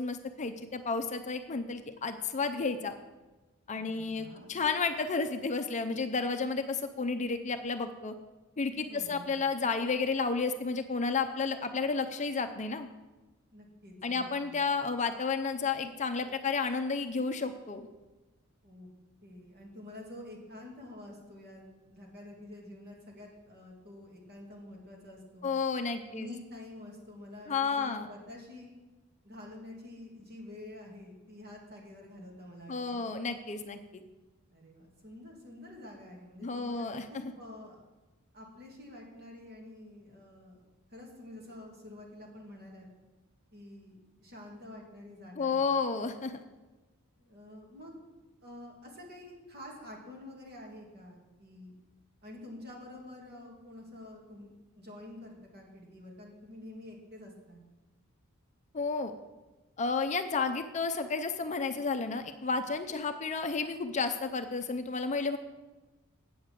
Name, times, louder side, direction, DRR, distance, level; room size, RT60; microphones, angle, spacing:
voice 1, 0.0-2.9 3.7-8.1 8.6-12.9 14.0-17.9 25.4-26.3 27.5-28.1 32.7-34.0 36.4-37.3 45.4-46.4 58.7-59.1 59.8-65.4, left 4 dB, 35° left, 7 dB, 0.5 m, -32 dB
voice 2, 3.7-4.5 8.9-9.3 13.5-14.6 18.6-18.9 19.2-25.5 26.1-28.7 29.2-33.0 34.5-37.8 38.3-40.6 40.9-42.9 43.5-45.8 47.2-47.9 48.4-51.7 52.2-54.5 54.7-57.6, left 1 dB, 50° right, -1 dB, 2.5 m, -48 dB
8.6 x 6.6 x 7.4 m, 1.2 s
head